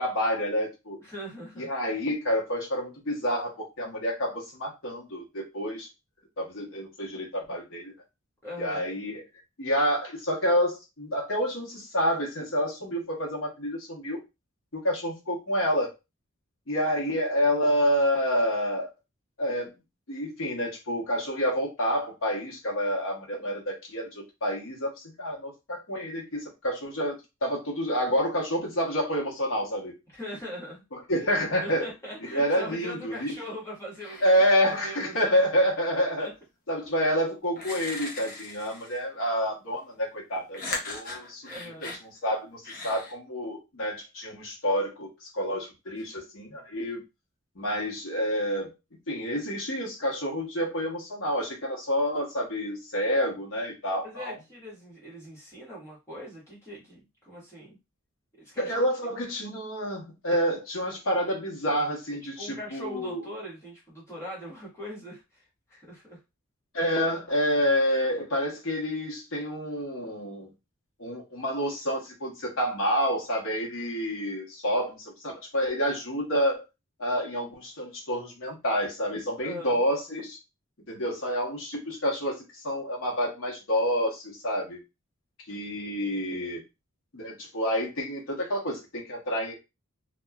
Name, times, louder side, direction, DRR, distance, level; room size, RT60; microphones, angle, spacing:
voice 1, 0.0-1.0 1.6-5.9 6.4-7.9 8.6-9.2 9.6-14.2 14.7-15.9 16.7-18.9 19.4-19.7 20.1-29.9 30.9-31.9 32.3-33.3 34.2-36.3 36.7-47.0 47.6-48.7 49.1-54.3 58.6-63.2 66.7-70.5 71.0-76.6 77.0-80.4 80.9-84.8 85.5-86.6 87.1-89.6, equal, 70° left, -1 dB, 0.9 m, -28 dB
voice 2, 1.0-1.7 8.4-8.9 30.1-30.8 31.6-34.2 34.8-35.5 36.2-36.3 41.4-42.0 54.0-57.8 58.3-58.8 62.4-65.4 65.7-66.2 79.4-79.8, equal, 15° left, -6 dB, 1.2 m, -41 dB
sound 1, 33.1-33.5 33.9-35.3 36.9-37.0 37.6-39.1 40.5-42.0 42.6-43.1, left 2 dB, 45° left, 0.7 m, -39 dB
2.9 x 2.2 x 2.3 m, 0.25 s
head